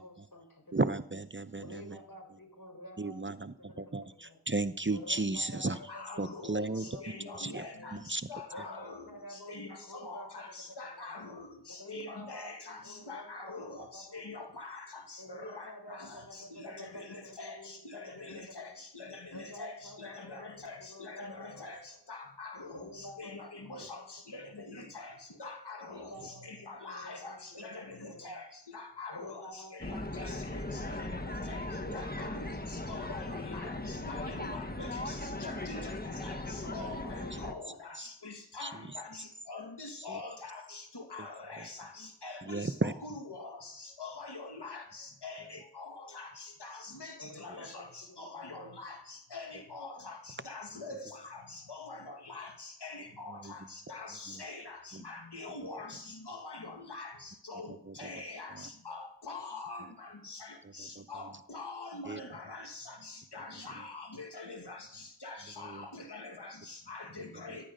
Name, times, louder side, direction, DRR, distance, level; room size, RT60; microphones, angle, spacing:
voice 1, 0.0-0.7 1.6-3.3 3.6-4.4 4.9-7.9 8.5-10.4 10.7-11.1 11.7-14.6 15.2-18.7 19.3-22.0 22.7-24.1 24.8-24.9 25.9-26.4 26.8-28.3 29.1-30.4 30.9-31.6 32.9-34.1 36.6-37.3 47.2-48.7, left 1 dB, 60° left, 4 dB, 4.7 m, -50 dB
voice 2, 0.7-1.6 3.0-3.3 3.9-4.0 4.5-5.8 6.2-6.8 7.4-7.6 8.1-8.2 38.6-38.7 42.5-42.9 62.1-62.2, right 3 dB, 30° right, 13 dB, 0.7 m, -32 dB
voice 3, 5.7-67.6, left 3 dB, 85° left, 3 dB, 2.0 m, -45 dB
sound 1, 29.8-37.5, left 2 dB, 25° left, 1.4 m, -38 dB
15.5 x 11.0 x 5.3 m, 0.69 s
wide cardioid pair, 40°, 40 cm